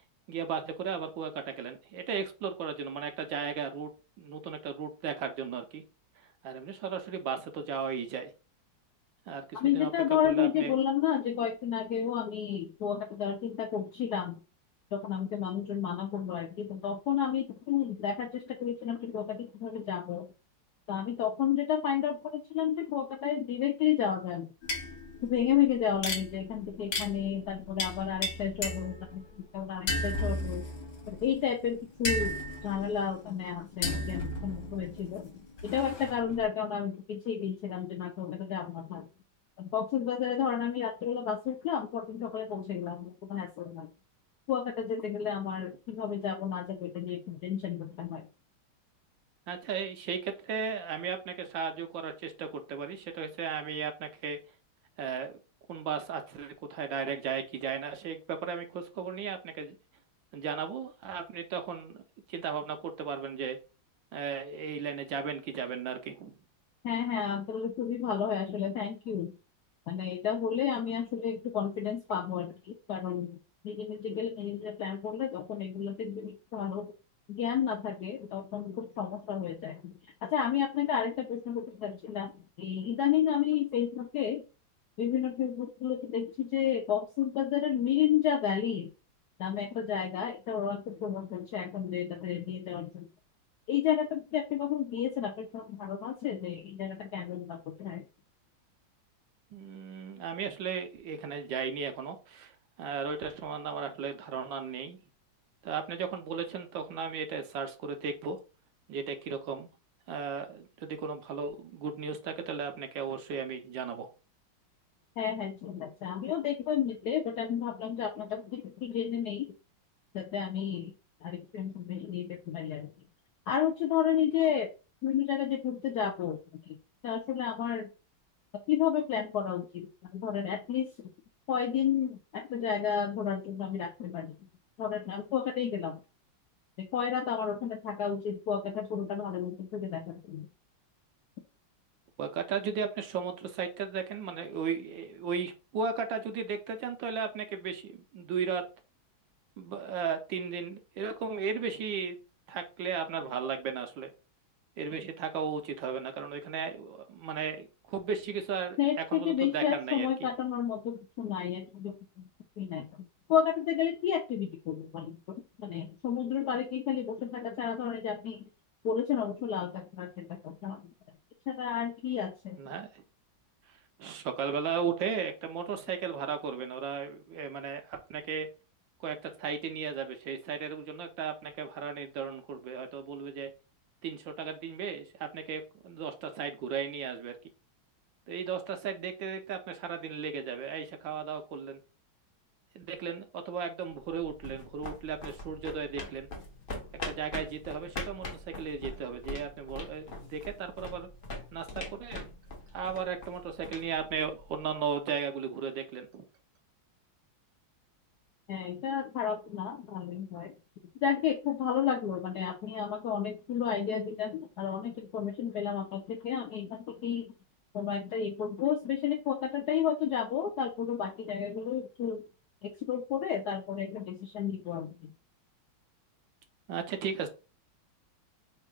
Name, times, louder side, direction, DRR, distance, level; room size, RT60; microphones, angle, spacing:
voice 1, 0.3-3.9 4.2-5.8 6.4-8.3 9.3-9.9 10.2-10.8 49.5-54.4 55.0-55.4 55.7-59.8 60.3-62.0 62.3-63.6 64.1-66.3 99.5-102.5 102.8-105.0 105.6-108.4 108.9-109.7 110.1-114.1 142.2-148.6 149.6-152.2 152.5-154.1 154.8-160.1 172.6-172.9 174.0-178.5 179.0-183.5 184.0-187.4 188.3-191.8 192.7-196.3 197.0-201.1 201.5-202.3 202.7-206.2 226.7-227.3, right 6 dB, 75° right, 6 dB, 1.3 m, -35 dB
voice 2, 9.5-14.4 14.9-20.3 20.9-24.5 25.2-29.3 29.5-30.6 31.1-32.3 32.6-35.3 35.6-39.1 39.6-43.9 44.5-48.3 66.8-69.4 69.9-73.4 73.6-76.9 77.3-79.9 80.3-84.4 85.0-88.9 89.4-93.1 93.7-98.0 115.2-119.5 120.1-120.9 121.2-122.9 123.5-124.7 125.0-126.4 126.7-126.8 127.0-127.9 128.7-131.1 131.5-134.4 134.8-136.0 136.8-140.5 158.8-162.2 162.6-162.9 163.3-168.4 168.8-170.8 171.5-172.6 208.5-210.5 211.0-217.3 217.7-222.2 222.6-225.1, left 9 dB, 80° left, 2 dB, 0.9 m, -31 dB
sound 1, 24.6-29.4 29.9-36.4, left 2 dB, 60° left, 1.4 m, -36 dB
sound 2, 194.0-204.8, left 2 dB, 40° left, 0.7 m, -42 dB
3.6 x 2.5 x 4.6 m, 0.32 s
omnidirectional pair, 2.2 m